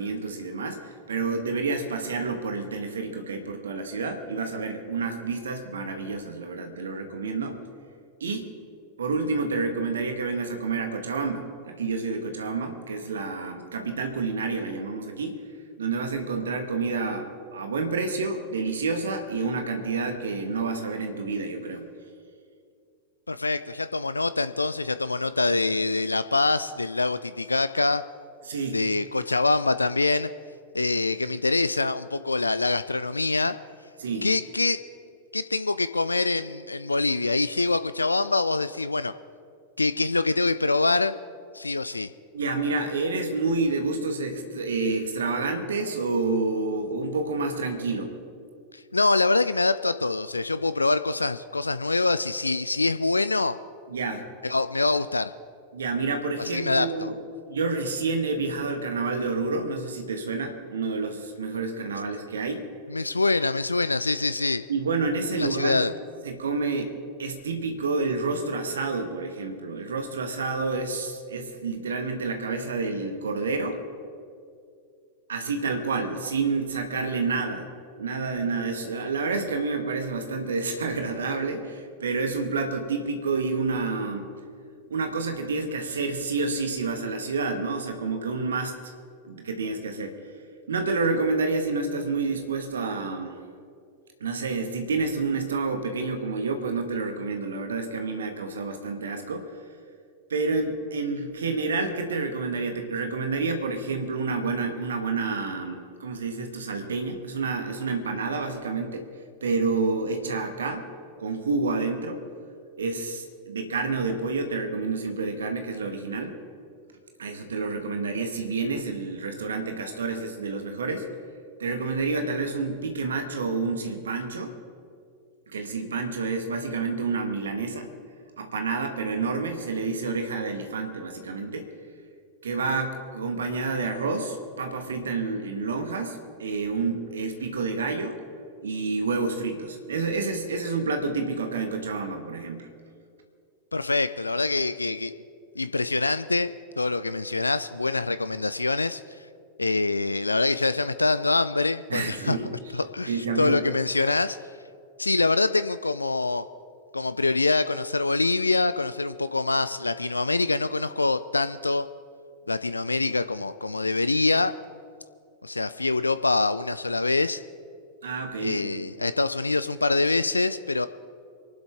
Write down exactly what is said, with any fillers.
y demás, pero deberías pasearlo por el teleférico que hay por toda la ciudad y vas a ver unas vistas maravillosas, la verdad, te lo recomiendo. Y por último te recomendaría que vengas a comer a Cochabamba. Aquí yo soy de Cochabamba, que es la capital culinaria, la llamamos aquí, donde vas a encontrar comida a buen precio, deliciosa y a una cantidad que no vas a ver en tu vida, yo creo. Perfecto, ya tomo nota entonces, ya tomo nota de, de La Paz, del lago Titicaca, sí, de Cochabamba también, eh, que me interesa un poco la, la gastronomía. Sí. ¿Qué, qué, ¿Qué tengo que comer en, en Bolivia? Ahí llego a Cochabamba, vos decís, bueno, ¿qué, qué es lo que tengo que probar sí o sí? Ya, mira, ¿eres muy de gustos extra, eh, extravagantes o un poco más tranquilo? No, la verdad que me adapto a todo, o sea, yo puedo probar cosas, cosas nuevas y si, si es bueno, ya, me, va, me va a gustar. Ya, mira, por Así ejemplo, yo recién he viajado al Carnaval de Oruro, no sé si te suena, uno de los mejores carnavales que hay. Me suena, me suena, sí, sí, sí. Y bueno, en ese la lugar ciudad. se come, es típico el rostro asado, por ejemplo. El rostro asado es, es literalmente la cabeza del cordero, así tal cual, sin sacarle nada. Nada de nada, es, la, la verdad es que a mí me parece bastante desagradable, pero es un plato típico y una, una cosa que tienes que hacer sí o sí si vas a la ciudad, ¿no? O sea, como que un must que tienes que hacer. No te lo recomendaría si no estás muy dispuesto a, no sé, si tienes un estómago pequeño como yo, pues no te lo recomiendo, la verdad es que a mí me ha causado bastante asco. Pero en, en general, ¿qué te recomendaría? Te recomendaría, por ejemplo, una buena, una buena ¿cómo se dice esto? Salteña, es una, es una empanada básicamente, pero hecha acá, con jugo adentro, es de carne o de pollo, te recomiendo siempre de carne, que es la original, a eso te lo recomendaría si vienes, el restaurante Castores es de los mejores. Te recomendaría tal vez un pique macho o un silpancho, que el silpancho es básicamente una milanesa, apanada pero enorme, se le dice oreja de elefante básicamente, que va acompañada de arroz, papa frita en, en lonjas, eh, un es pico de gallo y huevos fritos. Ese, ese, es, ese es un plato típico acá en Cochabamba, por ejemplo. Perfecto, la verdad que, que, que impresionante todo lo que mencionás, buenas recomendaciones. Eh, la verdad que ya, ya me está dando hambre todo, todo lo que mencionás. Sí, la verdad tengo como... como prioridad conocer Bolivia, conocer un poco más Latinoamérica. No conozco tanto Latinoamérica como, como debería, o sea, fui a Europa una sola vez, ah, okay. eh, a Estados Unidos un par de veces, pero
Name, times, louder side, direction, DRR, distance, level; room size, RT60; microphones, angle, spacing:
voice 1, 0.0-7.6 8.2-8.5 9.0-15.3 15.8-21.9 28.4-28.8 34.0-34.3 42.3-48.1 53.9-54.3 55.7-57.1 57.5-62.7 64.7-65.8 66.2-66.9 67.2-73.8 75.3-77.7 78.0-84.3 84.9-88.7 89.3-90.1 90.7-93.4 94.2-99.5 100.3-109.0 109.4-110.9 111.2-112.2 112.8-116.3 117.2-121.1 121.6-124.5 125.5-127.9 128.4-131.7 132.4-138.2 138.6-142.7 151.9-152.5 153.1-153.7 163.0-163.2 168.0-168.9, right 4 dB, 70° right, 5 dB, 1.5 m, -29 dB
voice 2, 23.3-28.0 28.7-30.3 30.7-33.6 34.2-34.8 35.3-39.1 39.8-41.1 41.5-42.1 48.7-53.6 54.4-55.3 56.5-57.1 62.9-64.6 65.4-65.9 143.7-145.1 145.6-146.5 146.8-149.0 149.6-154.4 155.0-156.4 156.9-161.9 162.5-164.5 165.4-167.4 168.4-170.9, left 3 dB, 80° left, 13 dB, 0.3 m, -25 dB
25.0 x 12.0 x 3.6 m, 2.3 s
figure-of-eight pair, 90°, 0 cm